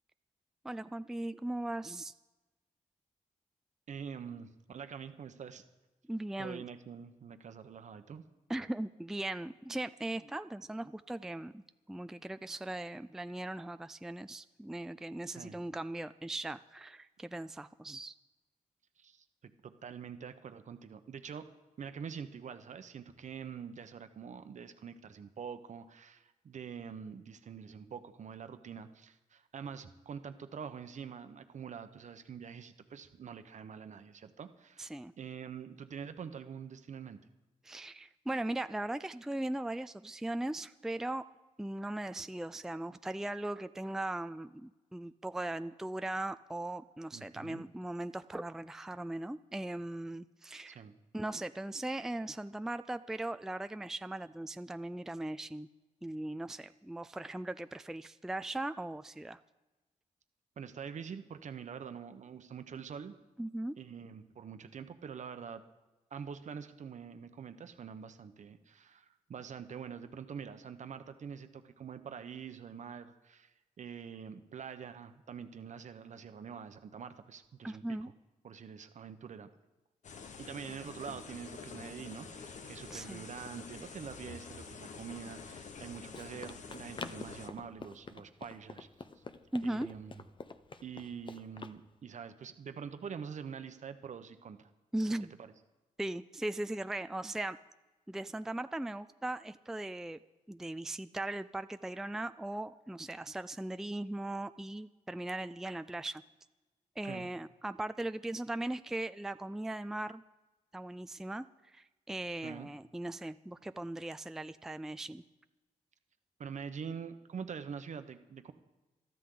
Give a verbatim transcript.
Hola Juanpi, ¿cómo vas? Em, hola Cami, ¿cómo estás? Todo Bien, bien aquí en, en la casa relajado. ¿Y tú? bien. Che, eh, estaba pensando justo que mm, como que creo que es hora de planear unas vacaciones, medio que necesito un Sí, cambio ya. ¿Qué pensás vos? estoy totalmente de acuerdo contigo. De hecho, mira que me siento igual, ¿sabes? Siento que mm, ya es hora como de desconectarse un poco, de mm, distendirse un poco como de la rutina. Además, con tanto trabajo encima acumulado, tú sabes que un viajecito pues no le cae mal a nadie, ¿cierto? Sí. Em, ¿tú tienes de pronto algún destino en mente? Bueno, mira, la verdad que estuve viendo varias opciones, pero no me decido. O sea, me gustaría algo que tenga mm, un poco de aventura o, no sé, también Ujú. momentos para relajarme, ¿no? Em, Sí. no sé, pensé en Santa Marta, pero la verdad que me llama la atención también ir a Medellín. Y no sé, vos, por ejemplo, ¿qué preferís, playa o ciudad? Bueno, está difícil porque a mí la verdad no, no me gusta mucho el sol Ujú. eh, por mucho tiempo, pero la verdad ambos planes que tú me, me comentas suenan bastante, bastante buenos. De pronto, mira, Santa Marta tiene ese toque como de paraíso, de mar, eh, playa, también tiene la, Sierra- la Sierra Nevada de Santa Marta, pues que es un Ujú. pico, por si eres aventurera. Y también en el otro lado tienes lo que es Medellín, ¿no? Que es súper Sí. vibrante, lo que es la fiesta, lo que es la comida, hay mucho que hacer, la gente es demasiado amable, los, los paisas. Ujú. Eh, y, y, sabes, pues de pronto podríamos hacer una lista de pros y contras. ¿Qué te parece? Sí, sí, sí, sí, re. O sea, de Santa Marta me gusta esto de, de visitar el Parque Tayrona o, no sé, hacer senderismo y terminar el día en la playa. Sí, Eh, aparte, lo que pienso también es que la comida de mar está buenísima. sí. Eh, y no sé, ¿vos qué pondrías en la lista de Medellín? Bueno, Medellín, como tal, es una ciudad de, de costa,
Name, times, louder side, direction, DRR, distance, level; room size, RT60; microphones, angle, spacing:
voice 1, 0.6-2.1 6.1-6.6 8.5-18.1 34.8-35.1 37.6-41.2 41.6-50.8 51.1-55.7 56.0-59.4 63.4-63.7 77.6-78.1 82.9-83.3 89.5-89.9 94.9-95.3 96.0-97.6 98.1-100.2 100.5-106.2 107.0-110.2 110.7-115.2, right 1 dB, 5° right, 11 dB, 0.4 m, -39 dB
voice 2, 3.9-5.6 6.4-8.2 15.3-15.6 19.0-21.5 21.8-34.9 35.2-37.2 47.1-47.6 50.7-50.9 60.6-63.1 63.8-65.6 66.1-78.0 78.4-79.5 80.4-88.9 89.1-89.2 89.6-90.1 90.8-94.7 95.4-95.5 107.0-107.3 112.4-112.7 116.4-118.5, right 7 dB, 60° right, 9 dB, 1.0 m, -45 dB
sound 1, 80.0-87.5, left 5 dB, 65° left, 1.1 m, -48 dB
Run, 85.6-91.8, left 4 dB, 35° left, 0.8 m, -48 dB
21.0 x 13.0 x 3.9 m, 1.1 s
cardioid pair, 80°, 14 cm